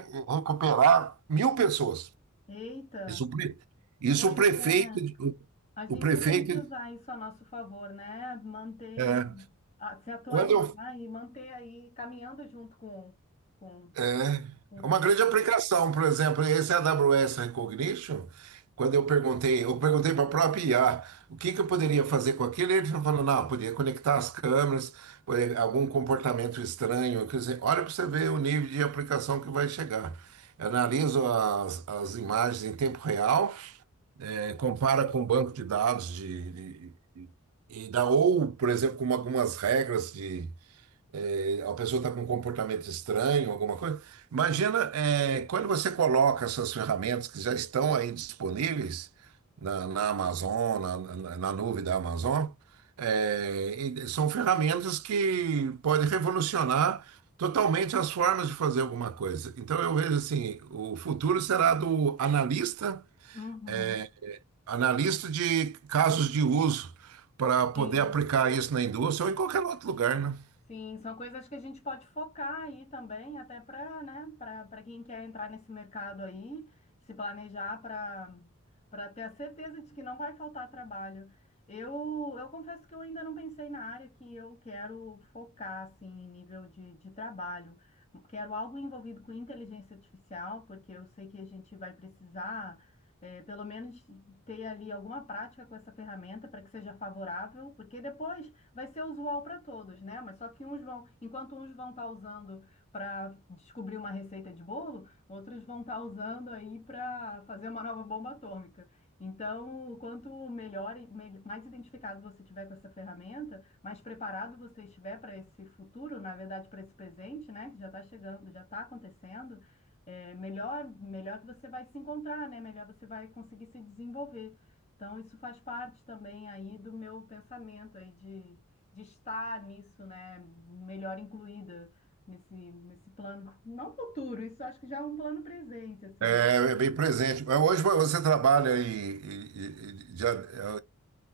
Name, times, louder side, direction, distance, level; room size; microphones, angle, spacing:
voice 1, 0.0-2.1 3.1-3.5 4.0-5.3 5.9-6.6 9.0-9.3 10.3-10.7 14.0-14.6 14.8-30.2 30.6-33.8 34.2-37.3 37.7-40.5 41.1-49.1 49.6-52.5 53.0-63.4 63.7-64.4 64.7-70.4 136.2-140.8, right 7 dB, 90° right, 0.4 m, -27 dB
voice 2, 2.5-3.2 4.2-5.0 5.8-9.5 9.8-13.1 13.6-14.0 14.7-15.1 63.3-64.0 67.7-68.2 70.7-76.7 77.1-78.5 78.9-81.4 81.7-92.9 93.2-108.9 109.2-119.7 120.1-124.6 125.0-128.6 128.9-131.9 132.3-136.9, left 1 dB, 30° left, 0.7 m, -41 dB
3.5 x 2.3 x 2.7 m
head